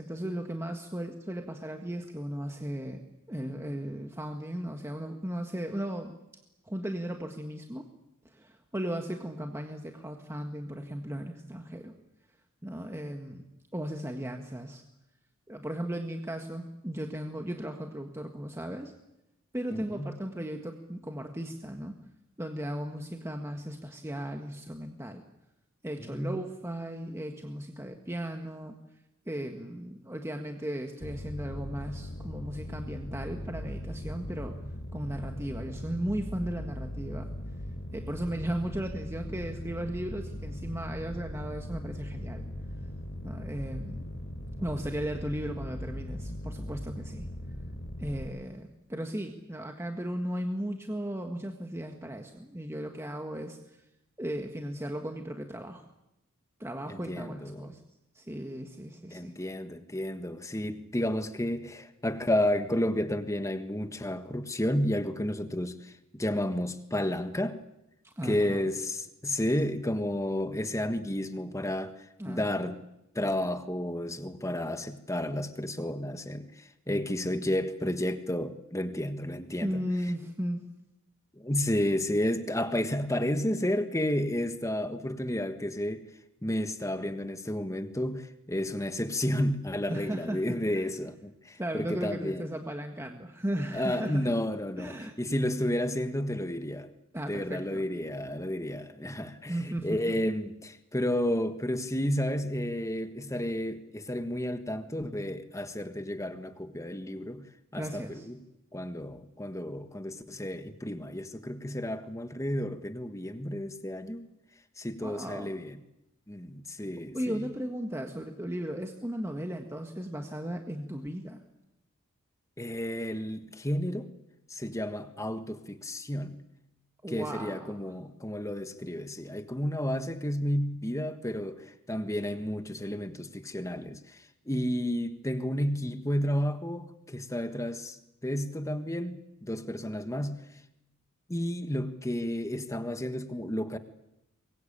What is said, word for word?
Entonces lo que más suele, suele pasar aquí es que uno hace el, el founding, ¿no? O sea, uno, uno, hace, uno junta el dinero por sí mismo o lo hace con campañas de crowdfunding, por ejemplo, en el extranjero, ¿no? Eh, o haces alianzas. Por ejemplo, en mi caso, yo, tengo, yo trabajo de productor, como sabes, pero tengo aparte un proyecto como artista, ¿no? Donde hago música más espacial, instrumental. He hecho lo-fi, he hecho música de piano. Eh, últimamente estoy haciendo algo más como música ambiental para meditación, pero con narrativa. Yo soy muy fan de la narrativa. Eh, por eso me llama mucho la atención que escribas libros y que encima hayas ganado eso, me parece genial, ¿no? Eh, me gustaría leer tu libro cuando lo termines, por supuesto que sí. Eh, pero sí, no, acá en Perú no hay mucho, muchas facilidades para eso. Y yo lo que hago es eh, financiarlo con mi propio trabajo. Trabajo Entiendo. Y hago las cosas. Sí, sí, sí, sí. Entiendo, entiendo. Sí, digamos que acá en Colombia también hay mucha corrupción y algo que nosotros llamamos palanca, que Ajá. es, sí, como ese amiguismo para Ajá. dar trabajos o para aceptar a las personas en X o Y proyecto. Lo entiendo, lo entiendo. Mhm. Sí, sí, es, apa- parece ser que esta oportunidad que se me está abriendo en este momento es una excepción a la regla de, de eso, Claro, no porque creo que te estés también, apalancando. ah, no, no, no, y si lo estuviera haciendo te lo diría, Ah, de verdad lo perfecto. diría, lo diría. Em, pero, pero sí, ¿sabes? Eh, estaré, estaré muy al tanto de hacerte llegar una copia del libro hasta Gracias. Perú cuando, cuando, cuando esto se imprima. Y esto creo que será como alrededor de noviembre de este año, si todo sale Wow. bien. Mm, sí, Oye, una sí. pregunta sobre tu libro. ¿Es una novela entonces basada en tu vida? El género se llama autoficción, que sería Wow. como, como lo describe, sí. Hay como una base que es mi vida, pero también hay muchos elementos ficcionales. Y tengo un equipo de trabajo que está detrás de esto también, dos personas más, y lo que estamos haciendo es como localizar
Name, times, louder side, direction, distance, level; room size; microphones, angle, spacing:
voice 1, 0.0-3.0 3.3-6.1 6.6-7.9 8.2-11.9 12.6-13.4 13.7-14.8 15.5-18.9 19.5-22.0 22.4-25.2 25.8-28.8 29.2-34.5 34.9-37.3 37.9-42.4 43.2-44.0 44.6-47.3 48.0-53.6 54.2-55.8 56.6-57.8 58.1-59.3 68.0-68.7 72.2-72.6 79.6-80.6 89.9-90.8 91.6-94.3 94.8-95.1 97.1-97.8 99.5-100.2 107.7-108.3 115.0-115.5 117.1-121.4 127.0-127.7, right 1 dB, 10° right, 1.5 m, -36 dB
voice 2, 19.7-20.1 26.0-26.4 56.9-57.7 59.1-67.6 68.2-71.9 72.3-72.8 73.1-79.8 81.3-86.1 86.4-92.4 93.7-96.9 97.3-107.4 107.7-108.4 108.7-114.3 114.8-115.8 116.3-117.5 122.6-124.1 124.5-126.4 127.1-138.0 138.2-140.4 141.3-143.8, left 1 dB, 15° left, 1.4 m, -32 dB
sound 1, 31.0-48.3, left 1 dB, 55° left, 3.4 m, -39 dB
24.5 x 22.0 x 8.8 m
head